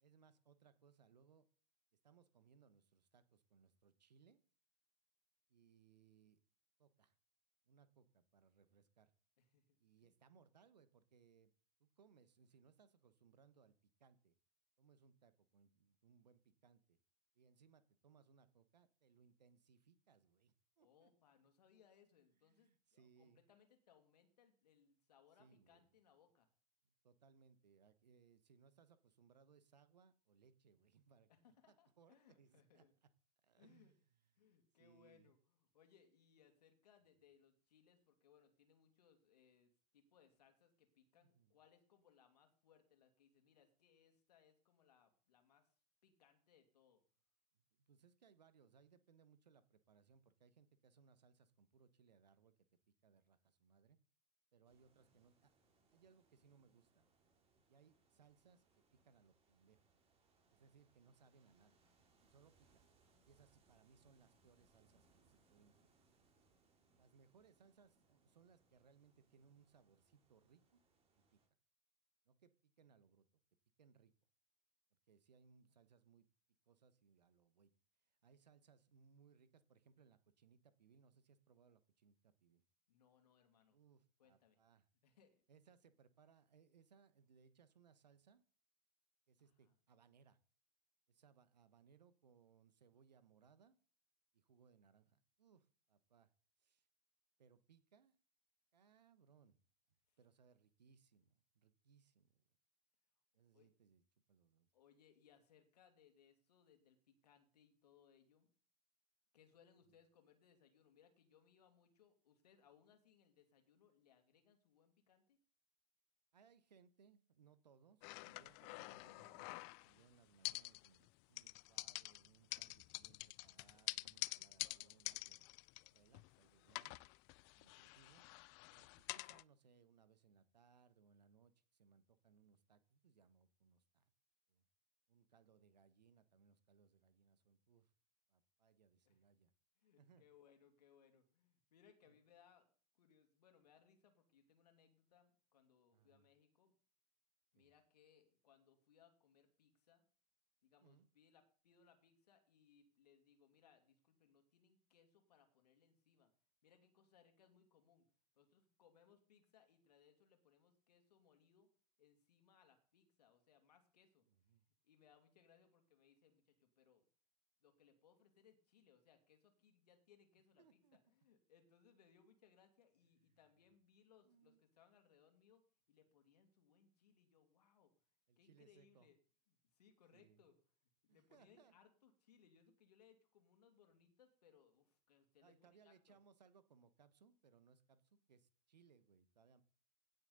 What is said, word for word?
Es más, otra cosa, luego estamos comiendo nuestros tacos con nuestro chile y coca, una coca para refrescar. Y está mortal, güey, porque tú comes, si no estás acostumbrando al picante, comes un taco con un buen picante y encima te tomas una coca, te lo intensificas, güey. Opa, no sabía eso. Entonces, sí. completamente te aumenta el, el sabor sí, a picante güey. en la boca. Totalmente. Eh, si no estás acostumbrado es agua o leche, güey, para que cortes. Qué sí. bueno. Oye, y acerca de, de los chiles, porque bueno, tiene muchos eh, tipos de salsas que pican, ¿cuál es como la más fuerte, la que dices, mira, es que esta es como la, la más picante de todo? Pues es que hay varios, ahí depende mucho de la preparación, porque hay gente que hace unas salsas con puro chile de árbol que te pica de raja su madre, pero hay otras que no, ah, hay algo que sí no me gusta, y hay salsas que pican a lo pendejo, es decir, que no saben a nada, solo pican, y esas para mí son las peores salsas. Las mejores salsas son las que realmente tienen un saborcito rico y pican. No que piquen a lo bruto, que piquen rico. Porque sí hay salsas muy picosas y a lo güey. Hay salsas muy ricas, por ejemplo en la cochinita pibil. No sé si has probado la cochinita pibil. No, no, hermano. Uf, cuéntame. Papá. Esa se prepara, esa le echas una salsa que es este habanera. Es habanero con cebolla morada y jugo de naranja. Uf, papá. Pero pica, cabrón. Pero sabe riquísimo, riquísimo. Entonces oye, sí te chupa los dedos. Oye, y acerca de, de esto, de, del picante y todo ello, ¿qué suelen ustedes comer de desayuno? Mira que yo me iba mucho, ¿ustedes aún así en el desayuno le agregan su buen picante? Hay gente, no todos. Yo en las mañanas no sé, una vez en la tarde o en la noche que se me antojan unos tacos, pues ya me hago unos tacos. Un caldo de gallina, también los caldos de gallina son, uff, papaya de Celaya. Qué bueno, qué bueno. Mira que a mí me da curiosidad, bueno, me da risa porque yo tengo una anécdota cuando fui Ajá. a México. Mira que cuando fui a comer pizza, digamos, uh-huh. pido, la, pido la pizza y les digo, mira, disculpen, no tienen queso para ponerle encima. Mira que en Costa Rica es muy común. Nosotros comemos pizza y tras eso le ponemos queso molido encima a la pizza, o sea, más queso. Uh-huh. Y me da mucha gracia porque me dice el muchacho, pero lo que le puedo ofrecer es chile, o sea, queso aquí ya tiene queso la pizza. Entonces me dio mucha gracia y, y también vi los, los que estaban alrededor mío y le ponían su buen chile y yo, wow, el qué increíble. Seco. Sí, correcto. Sí. Le ponían harto chile. Yo eso que yo le he hecho como unas boronitas, pero uff, que usted Ay, le todavía le echamos algo como capsu, pero no es capsu, que es chile, güey. Todavía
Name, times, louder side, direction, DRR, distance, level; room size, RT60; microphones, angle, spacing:
voice 1, 0.0-1.5 2.0-4.4 5.5-6.4 6.8-7.1 7.7-9.1 9.8-11.5 11.8-14.3 14.8-17.0 17.3-21.1 21.7-21.8 22.4-23.4 25.4-25.9 27.0-31.3 31.7-33.1 33.4-34.0 34.8-35.3 41.2-41.6 47.5-52.5 52.9-54.0 54.5-55.5 55.9-57.1 57.7-58.6 59.0-59.8 60.5-61.8 62.2-62.8 63.2-66.1 67.0-70.8 71.1-71.4 72.2-73.3 73.8-74.1 75.1-76.3 76.7-77.7 78.0-82.6 83.7-84.9 85.5-88.4 89.3-90.4 91.1-93.8 94.3-96.3 96.6-96.9 97.4-98.2 98.7-99.6 99.9-102.4 103.3-104.0 104.3-104.7 116.3-125.5 125.9-127.0 127.5-128.2 128.7-134.1 134.5-134.6 135.1-137.9 138.3-139.5 140.0-140.3 142.0-142.2 145.9-146.3 147.5-147.7 150.8-151.1 164.3-164.6 170.6-171.0 174.2-174.6 178.3-179.1 180.1-180.5 181.1-181.7 185.4-189.6, right 6 dB, 80° right, 14 dB, 1.1 m, -70 dB
voice 2, 9.4-10.1 20.8-26.5 31.3-32.9 33.6-33.9 34.4-45.7 46.0-47.0 82.9-83.8 84.2-84.6 85.0-85.4 89.6-89.7 100.1-100.2 103.5-103.7 104.7-108.5 109.3-115.4 139.0-139.2 139.8-142.7 142.9-146.7 147.5-150.0 150.6-156.3 156.6-158.1 158.3-161.7 162.0-164.3 164.8-167.0 167.6-177.9 178.4-179.2 179.5-180.6 181.0-186.2, left 8 dB, 70° left, 6 dB, 2.5 m, -71 dB
sound 1, 54.6-71.5, right 3 dB, 30° right, 3.4 m, -77 dB
sound 2, 118.0-120.0 120.4-121.1 121.4-126.4 126.7-129.4, left 26 dB, 45° left, 0.4 m, -48 dB
17.0 x 6.6 x 4.0 m, 0.42 s
figure-of-eight pair, 90°, 21 cm